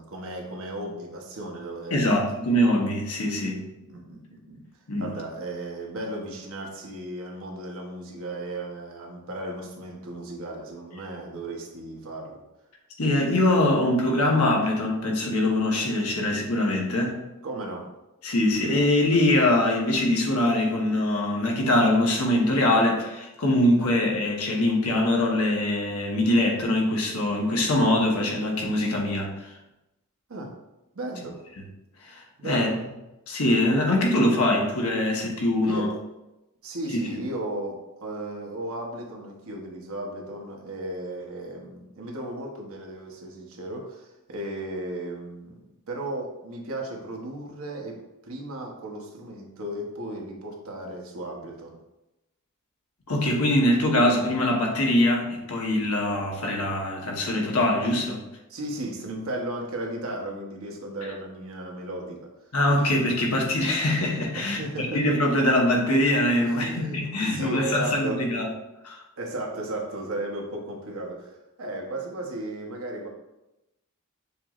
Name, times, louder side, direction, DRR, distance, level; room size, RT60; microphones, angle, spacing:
voice 1, 0.0-2.2 3.9-4.6 5.0-12.4 17.4-17.9 30.3-30.6 30.9-31.4 32.4-32.8 35.6-36.0 36.6-51.8 58.5-62.3 64.3-65.1 66.4-68.3 69.2-73.1, right 1 dB, 70° right, 0 dB, 0.9 m, -35 dB
voice 2, 1.9-3.6 4.9-5.1 13.0-17.2 18.2-29.5 32.0-32.7 33.3-35.9 36.9-37.0 53.1-58.2 62.5-68.5 68.8-69.0, left 1 dB, 85° left, 0 dB, 1.0 m, -23 dB
6.7 x 3.0 x 2.4 m, 0.94 s
head